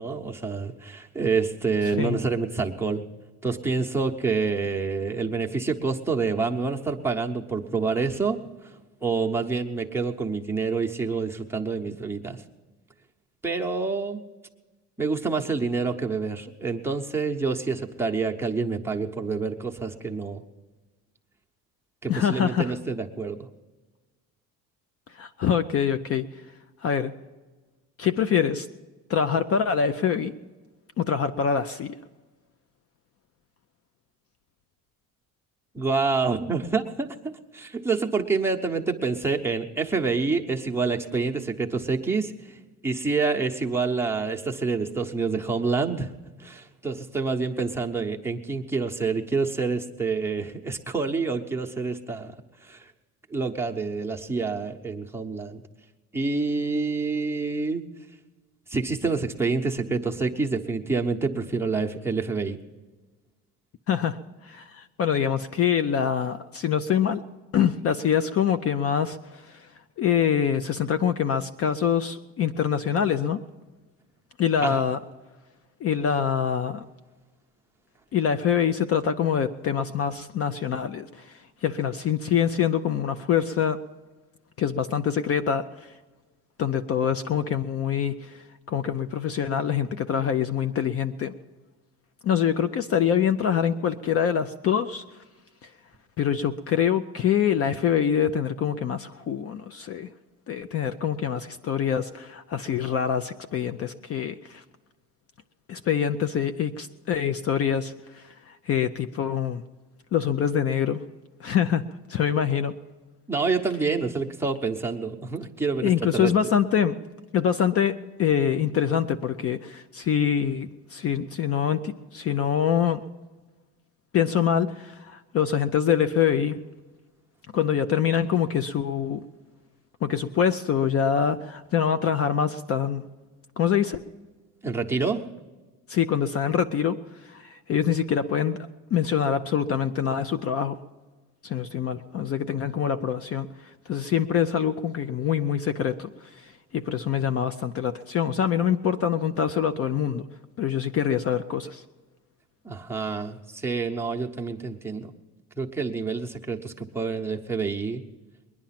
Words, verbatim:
¿no? O sea, este, no Sí. necesariamente es alcohol. Entonces pienso que el beneficio-costo de, va, me van a estar pagando por probar eso, o más bien me quedo con mi dinero y sigo disfrutando de mis bebidas. Pero me gusta más el dinero que beber. Entonces yo sí aceptaría que alguien me pague por beber cosas que no, que posiblemente no esté de acuerdo. Ok, ok. A ver, ¿qué prefieres? ¿Trabajar para la F B I o trabajar para la C I A? Wow. No sé por qué inmediatamente pensé en F B I es igual a Expedientes Secretos X y C I A es igual a esta serie de Estados Unidos de Homeland. Entonces estoy más bien pensando en, en quién quiero ser. ¿Quiero ser este Scully o quiero ser esta loca de la C I A en Homeland? Y si existen los Expedientes Secretos X, definitivamente prefiero la F- el F B I. Bueno, digamos que la, si no estoy mal, la C I A es como que más, eh, se centra como que más casos internacionales, ¿no? Y Ajá. la, y la, y la F B I se trata como de temas más nacionales. Y al final sí- siguen siendo como una fuerza que es bastante secreta, donde todo es como que muy, como que muy profesional, la gente que trabaja ahí es muy inteligente. No sé, yo creo que estaría bien trabajar en cualquiera de las dos, pero yo creo que la F B I debe tener como que más jugo, no sé, debe tener como que más historias así raras, expedientes que, expedientes e, ex- e historias eh, tipo los hombres de negro, yo me imagino. No, yo también, eso es lo que estaba pensando. Quiero ver E incluso es extraterrestres. bastante, es bastante eh, interesante porque si, si, si no, enti- si no pienso mal, los agentes del F B I, cuando ya terminan como que su, como que su puesto, ya, ya no van a trabajar más, están, ¿cómo se dice? ¿En retiro? Sí, cuando están en retiro, ellos ni siquiera pueden mencionar absolutamente nada de su trabajo, si no estoy mal, a menos de que tengan como la aprobación. Entonces siempre es algo como que muy, muy secreto. Y por eso me llama bastante la atención. O sea, a mí no me importa no contárselo a todo el mundo, pero yo sí querría saber cosas. Ajá, sí, no, yo también te entiendo. Creo que el nivel de secretos que puede haber en el F B I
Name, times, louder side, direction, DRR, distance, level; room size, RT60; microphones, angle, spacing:
voice 1, 0.0-3.0 3.4-8.4 8.6-8.7 9.0-12.4 13.4-14.2 15.0-20.4 22.0-23.5 35.7-42.6 42.8-46.1 46.4-52.3 52.6-52.9 53.3-55.6 56.1-57.8 58.7-62.6 74.6-74.8 113.3-116.3 134.6-135.2 152.6-155.1 155.6-158.0, right 4 dB, 5° right, 0 dB, 0.8 m, -27 dB
voice 2, 22.1-22.7 25.1-26.3 26.8-27.1 28.0-28.7 29.1-30.3 31.0-32.0 63.9-67.2 67.5-69.7 70.0-73.4 74.4-75.0 75.8-76.8 78.1-83.8 84.6-85.9 86.6-91.3 92.2-95.0 95.6-95.7 96.2-100.1 100.5-104.6 105.7-109.6 110.1-111.0 111.4-112.8 115.8-117.0 117.3-123.0 124.1-126.6 127.5-129.3 130.0-133.0 133.6-134.0 135.9-138.6 138.9-140.8 141.4-143.5 143.9-150.3 150.6-151.8, left 8 dB, 40° left, 11 dB, 0.5 m, -25 dB
21.0 x 10.5 x 5.8 m, 1.3 s
cardioid pair, 145°, 36 cm